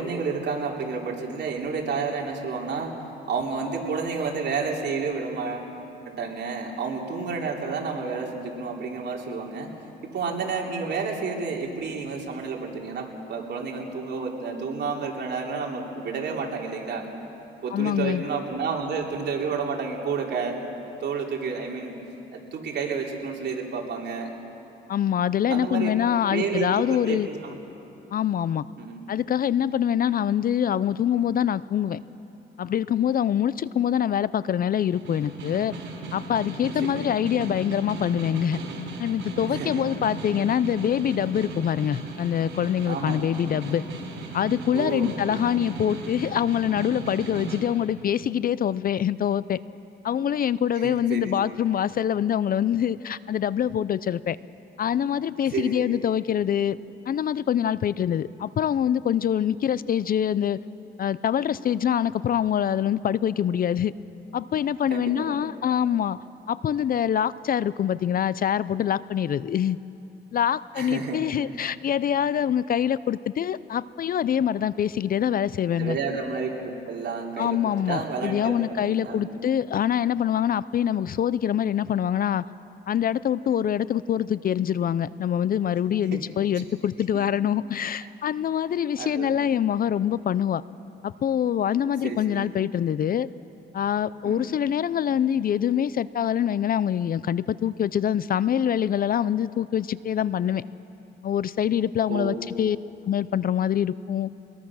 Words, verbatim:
குழந்தைகள் இருக்காங்க அப்படிங்கிற பட்சத்தில் என்னுடைய தாயார் என்ன சொல்லுவாங்கன்னா, அவங்க வந்து குழந்தைங்க வந்து வேலை செய்யவே விட மாட்டாங்க, அவங்க தூங்குற நேரத்தில் தான் நம்ம வேலை செஞ்சுக்கணும் அப்படிங்கிற மாதிரி சொல்லுவாங்க. இப்போ அந்த நேரம் நீங்கள் வேலை செய்கிறது எப்படி நீங்கள் வந்து சமநிலைப்படுத்துறீங்க? ஏன்னா குழந்தைங்க வந்து தூங்க தூங்காமல் இருக்கிற நேரம்லாம் நம்ம விடவே மாட்டாங்க இல்லைங்களா? இப்போ துணி ஆமாங்க. துவைக்கணும் அப்படின்னா வந்து துணி துவைக்க விட மாட்டாங்க, கூட க தோலை தூக்கி ஐ மீன் தூக்கி கையில் வச்சுக்கணும்னு சொல்லி எதிர்பார்ப்பாங்க. ஆமா. அதெல்லாம் என்ன அந்த மாதிரி பண்ணுவேன்னா, அதுக்கு வேலைக்கு ஏதாவது வந்து ஒரு எப்படி சம ஆமா, ஆமா. ம். அதுக்காக என்ன பண்ணுவேன்னா, நான் வந்து அவங்க தூங்கும்போது தான் நான் தூங்குவேன். அப்படி இருக்கும்போது அவங்க முழிச்சிருக்கும்போது தான் நான் வேலை பார்க்குற நிலை இருக்கும் எனக்கு. அப்ப அதுக்கேத்த மாதிரி சரிங்க. ஐடியா பயங்கரமா பண்ணுவேங்க. எனக்கு துவைக்கும்போது பார்த்தீங்கன்னா, இந்த பேபி டப் இருக்கும் பாருங்க. அந்த குழந்தைங்களுக்கான ஆமாம். பேபி டப்பு. அதுக்குள்ள ஓ! ரெண்டு தலகாணிய போட்டு அவங்கள நடுவுல படுக்க வச்சுட்டு அவங்கள்ட்ட பேசிக்கிட்டே துவைப்பேன் துவைப்பேன். அவங்களும் என் கூடவே வந்து இந்த சரி, சரி. பாத்ரூம் வாசல்ல வந்து அவங்கள வந்து அந்த டப்ல போட்டு வச்சிருப்பேன். அந்த மாதிரி சரி, பேசிக்கிட்டே வந்து சரி. துவைக்கிறது, அந்த மாதிரி கொஞ்ச நாள் போயிட்டு இருந்தது. அப்புறம் அவங்க வந்து கொஞ்சம் நிக்கிற ஸ்டேஜ் அந்த அ தவழ்ற ஸ்டேஜ்லாம் ஆனதுக்கப்புறம் அவங்கள அதுல வந்து படுக்க வைக்க முடியாது. அப்போ என்ன பண்ணுவேன்னா கண்டிப்பா, கண்டிப்பா. ஆமா. அப்போ வந்து இந்த லாக் சேர் இருக்கும் பார்த்தீங்களா? சேர போட்டு லாக் பண்ணிறது. லாக் பண்ணிட்டு எதையாவது அவங்க கையில குடுத்துட்டு, அப்பயும் அதே மாரி தான் பேசிக்கிட்டே தான் வேலை இந்த செய்வேங்க. விளையாடுற மாரி எல்லாம் கையில குடுத்துட்டா ஆமாமா. எதையாவது விளையாண்டுட்டே ஒண்ணு இருப்பாங்க. கையில ஆ. குடுத்துட்டு, ஆனா என்ன பண்ணுவாங்கன்னா, அப்பயும் நமக்கு சோதிக்கிற மாரி என்ன பண்ணுவாங்கன்னா, அந்த இடத்த விட்டு ஒரு இடத்துக்கு தூர தூக்கி எறிஞ்சிருவாங்க. நம்ம வந்து மறுபடியும் எந்திரிச்சு போய் எடுத்து குடுத்துட்டு வரணும். அந்த மாதிரி அது விஷயங்கள்லாம் என் மகன் ரொம்ப பண்ணுவா. அப்போ அந்த மாதிரி சரி, கொஞ்ச சரி. நாள் போயிட்டு இருந்தது. ஆ ஒரு ம். சில நேரங்கள்ல வந்து இது எதுவுமே செட் ஆகலன்னு வைங்களேன், அவங்க கண்டிப்பா தூக்கி வச்சு தான் அந்த சமையல் வேலைகளெல்லாம் வந்து தூக்கி வச்சுக்கிட்டே தான் பண்ணுவேன். ஒரு சைடு இடுப்புல ஓ! அவங்கள வச்சுட்டு சமையல் பண்ற மாதிரி இருக்கும்.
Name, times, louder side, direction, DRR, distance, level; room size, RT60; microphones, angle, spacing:
voice 1, 0.0-2.9 3.3-5.7 6.0-9.7 10.1-17.0 17.6-20.6 21.0-21.9 22.3-24.3 25.5-26.0 26.3-27.6 28.8-29.0 36.8-37.1 39.5-39.9 42.9-43.3 44.7-45.5 50.8-51.3 55.5-55.9 64.9-65.5 65.9-66.0 70.7-71.3 75.8-79.3 86.1-86.2 87.1-87.2 88.0-88.1 89.0-89.4 92.0-92.4 94.2-94.6 102.1-102.4, right 5 dB, 60° right, -1 dB, 3.4 m, -30 dB
voice 2, 17.7-18.2 24.9-27.3 28.1-28.7 29.1-32.0 32.6-35.7 36.1-38.6 39.0-43.8 44.3-49.6 50.0-54.4 54.8-56.8 57.1-60.6 61.0-63.9 64.3-66.2 66.5-69.8 70.3-76.0 77.4-82.5 82.9-90.6 91.0-93.3 93.7-100.6 101.2-102.8 103.1-104.3, left 9 dB, 45° left, 18 dB, 0.5 m, -25 dB
Snare drum, 34.9-47.7, right 2 dB, 75° right, 4.5 m, -36 dB
21.5 x 21.0 x 6.3 m, 2.8 s
cardioid pair, 90°, 20 cm